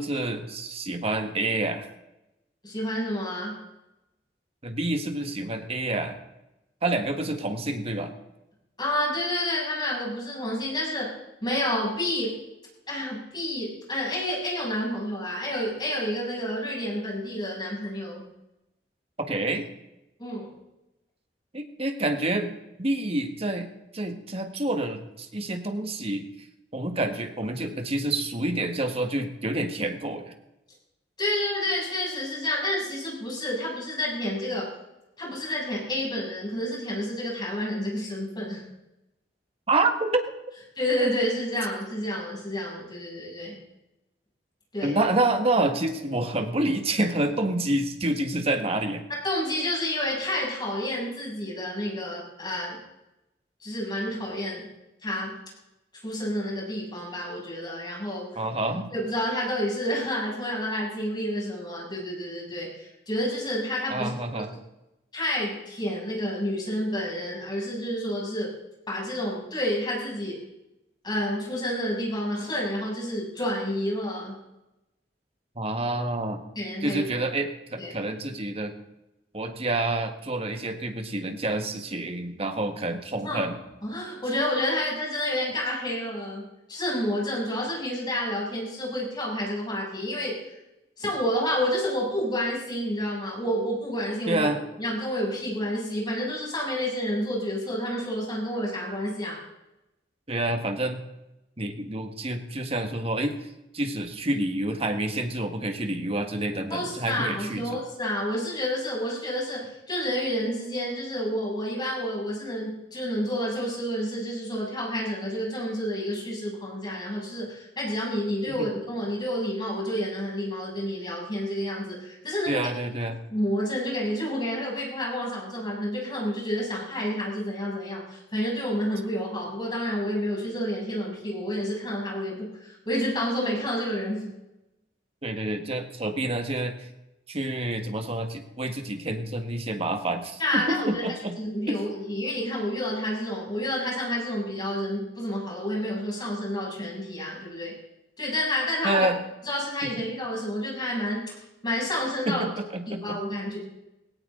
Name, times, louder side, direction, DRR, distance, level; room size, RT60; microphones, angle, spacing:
voice 1, 0.0-1.9 4.6-6.2 6.8-8.1 19.2-19.7 21.5-22.5 22.8-23.7 23.9-26.3 26.7-30.3 39.7-40.2 44.8-49.0 58.4-58.9 63.9-64.5 75.6-76.4 76.8-78.7 79.3-83.5 94.3-94.6 100.3-101.0 101.6-103.5 103.7-107.6 118.6-118.7 122.5-123.2 135.2-136.9 137.3-141.4 141.7-141.8 148.8-149.2 149.8-149.9 152.3-153.2, right 2 dB, 35° right, 6 dB, 1.7 m, -28 dB
voice 2, 2.6-3.6 8.8-11.1 11.4-12.4 12.9-18.2 20.2-20.5 31.2-34.7 35.2-38.6 40.8-43.6 44.7-45.0 49.2-52.8 53.6-54.7 55.0-55.3 56.0-58.4 58.9-64.4 65.1-68.5 68.9-70.4 71.0-74.4 76.6-77.0 77.8-77.9 83.2-83.4 83.8-90.6 91.0-94.5 94.8-99.4 106.7-122.6 123.3-134.3 140.4-141.1 141.4-147.7 148.2-149.1 149.5-151.4 151.6-152.5 152.9-153.6, left 1 dB, 25° left, -3 dB, 7.3 m, -29 dB
18.0 x 17.5 x 3.9 m, 0.93 s
head